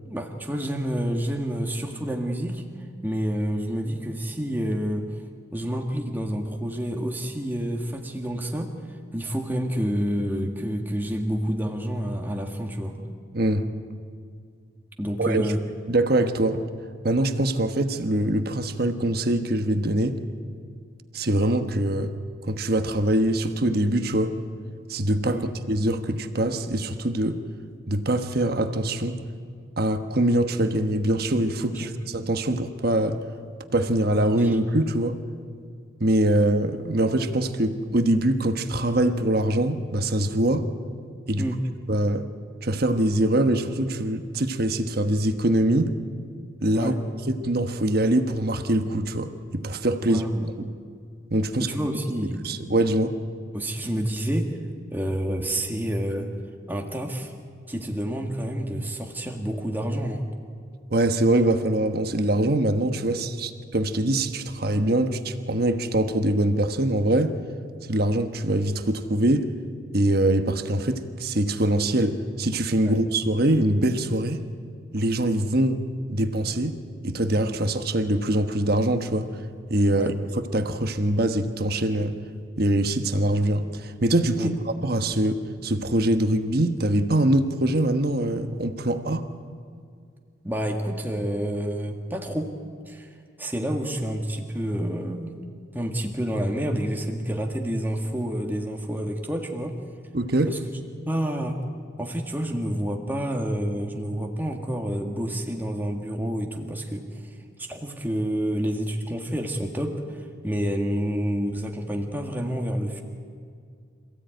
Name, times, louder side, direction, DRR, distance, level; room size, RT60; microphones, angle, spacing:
voice 1, 0.0-2.6 3.0-5.1 5.5-8.7 9.1-13.0 15.0-15.6 25.3-25.5 31.6-31.9 34.4-34.6 41.4-41.6 46.7-47.0 50.0-50.5 51.6-52.5 53.5-54.5 54.9-56.3 56.7-57.3 57.7-60.2 63.1-63.2 72.8-73.0 79.9-80.1 84.3-84.5 90.4-92.5 92.8-93.1 93.4-95.4 95.7-99.8 100.5-100.6 101.1-101.6 102.0-107.2 107.6-113.0, equal, 10° right, 2 dB, 1.8 m, -28 dB
voice 2, 13.3-13.7 15.2-15.4 15.9-16.6 17.0-20.2 21.1-22.1 22.5-24.3 24.9-27.4 27.9-29.2 29.8-33.2 33.7-35.2 36.0-40.7 41.3-41.5 41.9-42.2 42.6-45.9 46.6-46.9 47.3-50.2 51.3-51.7 52.4-53.1 60.9-67.3 67.9-69.5 69.9-74.4 74.9-75.8 76.1-76.8 77.0-79.3 79.7-82.2 82.6-84.5 84.8-89.3 100.1-100.5, right 1 dB, 50° right, 7 dB, 1.3 m, -23 dB
27.0 x 16.5 x 9.2 m, 2.2 s
head